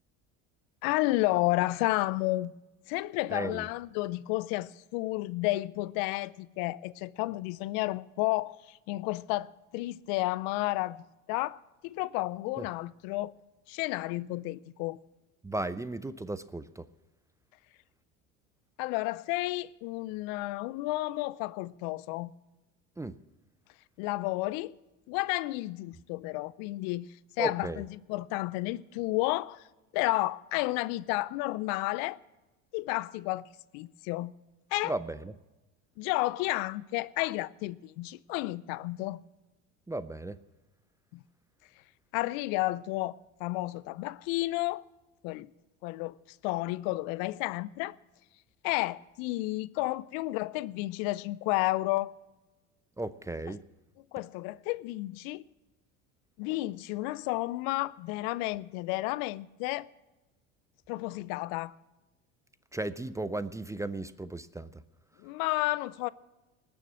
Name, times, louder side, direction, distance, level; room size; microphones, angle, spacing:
voice 1, 0.8-2.5 2.9-13.3 13.7-15.0 18.8-22.3 24.0-24.7 25.1-27.1 27.4-29.6 29.9-32.2 32.7-33.5 33.7-34.3 34.7-34.9 36.0-39.2 41.1-41.2 42.1-44.8 45.2-45.5 45.8-46.2 46.4-47.9 48.6-52.1 54.1-55.4 56.4-59.9 60.9-61.7 65.2-66.1, left 19 dB, 65° left, 0.6 m, -31 dB
voice 2, 3.3-3.7 12.6-12.7 15.4-16.9 23.0-23.1 27.4-27.8 34.8-35.3 39.9-40.4 53.0-53.6 62.7-64.8, right 2 dB, 10° right, 0.5 m, -35 dB
19.5 x 7.1 x 7.4 m
hypercardioid pair, 85°, 37 cm